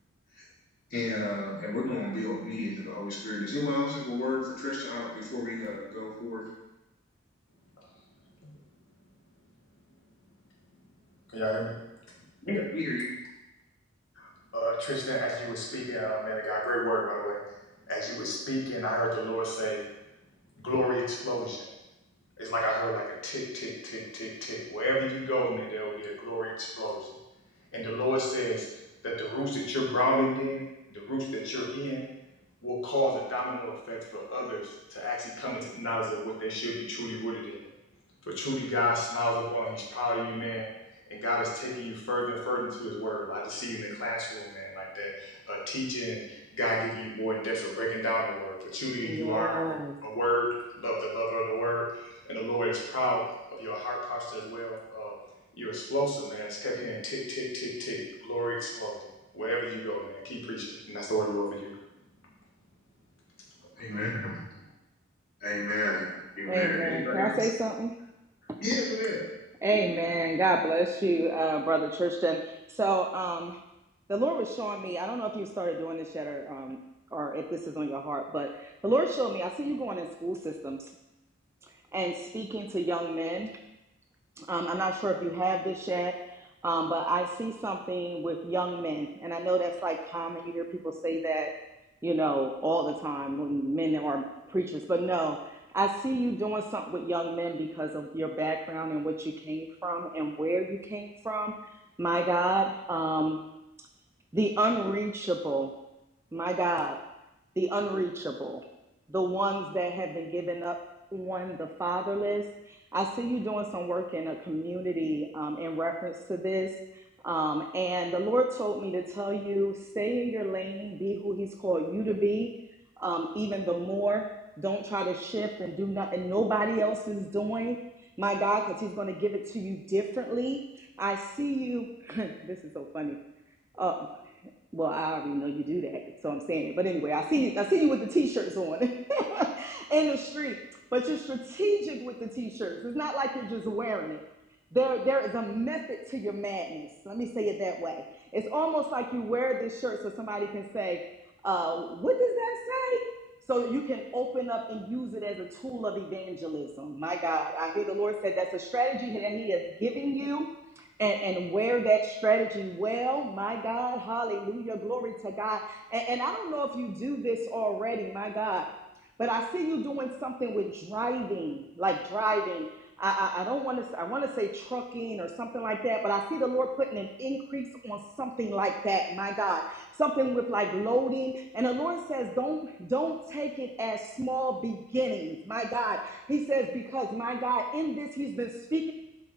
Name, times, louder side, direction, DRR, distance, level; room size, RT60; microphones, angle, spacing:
voice 1, 0.9-6.4 12.4-13.0 63.8-64.6 65.4-67.4 68.6-69.3, left 2 dB, 45° left, -6 dB, 2.6 m, -32 dB
voice 2, 11.3-11.7 14.2-17.4 17.9-19.8 20.6-21.7 22.4-27.1 27.7-28.7 29.0-30.7 30.9-32.0 32.6-37.7 38.3-40.6 41.1-49.6 50.0-50.5 50.8-53.2 53.5-55.1 55.6-59.0 59.3-61.7, equal, 85° left, -3 dB, 2.0 m, -31 dB
voice 3, 49.0-50.1 66.5-67.9 68.5-68.6 69.6-73.6 74.1-76.8 77.1-80.9 81.9-83.6 84.4-91.5 92.0-101.5 102.0-103.4 104.3-105.7 106.3-107.0 107.6-108.6 109.1-110.8 111.1-116.7 117.2-122.5 123.0-127.8 128.2-133.2 133.7-134.0 134.7-140.6 140.9-144.2 144.7-148.0 148.3-151.0 151.4-153.0 153.5-160.5 160.8-168.7 169.2-172.7 173.0-188.9, right 1 dB, 15° right, 4 dB, 0.4 m, -30 dB
6.9 x 5.5 x 4.6 m, 0.94 s
head